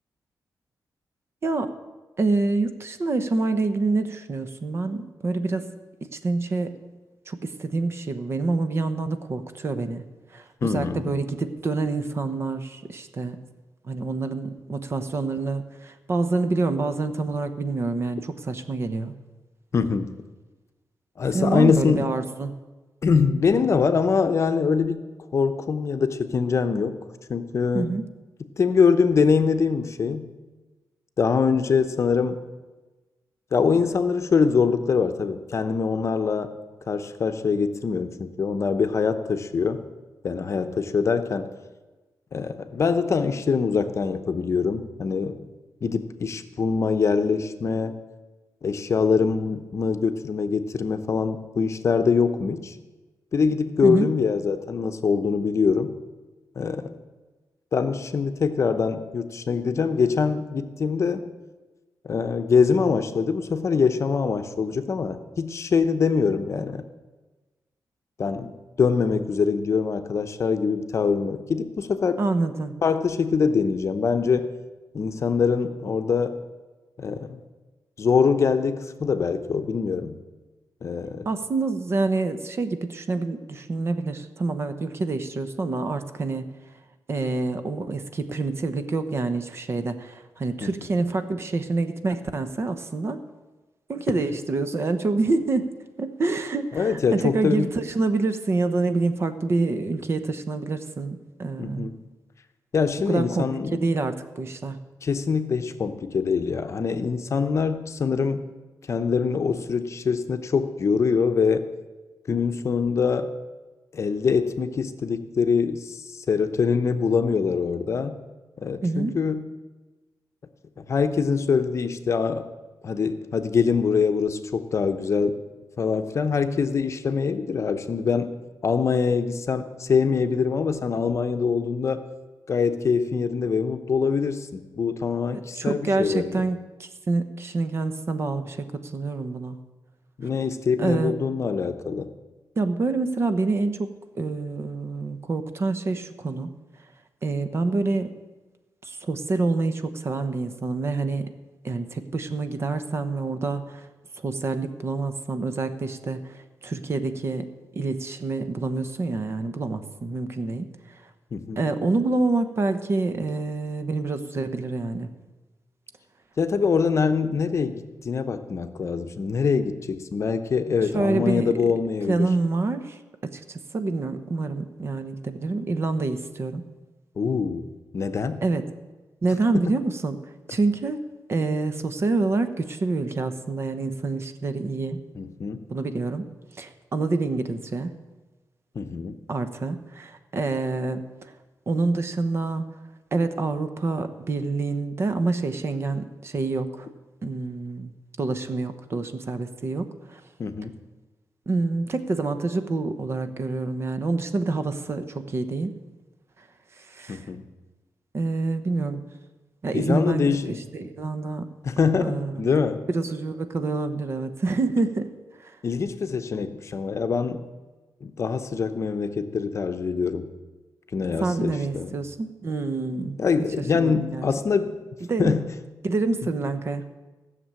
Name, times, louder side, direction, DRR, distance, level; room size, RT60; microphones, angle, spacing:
voice 1, 2.2-5.7 6.1-6.8 7.3-10.0 10.3-13.4 13.9-19.1 21.3-22.5 27.7-28.0 40.6-40.8 53.8-54.1 72.2-72.7 81.2-86.5 87.1-93.2 93.9-95.7 96.0-101.9 103.1-103.4 103.7-104.8 118.8-119.2 135.3-139.6 140.8-141.1 142.6-143.9 144.1-146.5 147.2-148.1 148.8-151.3 151.6-153.9 154.2-157.5 157.7-161.0 161.6-165.1 170.9-171.6 172.1-176.6 178.4-178.6 179.2-180.2 180.5-185.0 185.7-186.3 186.6-187.9 189.3-191.3 191.7-192.6 193.1-196.9 197.2-197.9 198.2-200.2 201.5-205.8 206.8-207.2 208.1-209.0 209.6-211.5 212.0-212.4 212.9-215.1 215.4-215.6 221.2-223.2 223.7-224.2 225.1-225.4 225.8-226.8, right 3 dB, 40° right, 10 dB, 1.0 m, -27 dB
voice 2, 10.6-11.2 19.7-20.1 21.2-22.1 23.0-25.0 25.3-27.0 27.3-28.0 28.4-30.3 31.2-32.4 33.5-36.5 36.9-39.8 40.2-41.5 42.3-45.5 45.8-47.9 48.6-52.7 53.3-55.9 56.6-56.9 57.7-61.3 62.0-66.9 68.2-68.5 68.8-72.3 72.8-74.5 74.9-76.4 77.0-77.4 78.0-80.2 80.8-81.3 90.6-90.9 96.7-97.7 101.6-102.0 102.7-104.0 105.0-108.5 108.9-111.7 112.3-113.3 113.9-118.2 118.6-119.5 120.8-122.5 122.8-125.4 125.8-128.4 128.6-132.0 132.5-136.5 140.2-142.1 161.3-161.6 166.4-172.4 177.2-178.4 179.3-179.8 185.1-185.6 188.7-189.2 200.4-200.7 207.1-207.5 209.7-210.6 211.6-212.8 215.6-217.5 218.0-220.3 220.9-222.0 223.2-224.8 225.2-225.6 226.2-226.3, left 5 dB, 45° left, 9 dB, 0.8 m, -24 dB
16.0 x 6.7 x 8.8 m, 1.2 s
wide cardioid pair, 155°, 7 cm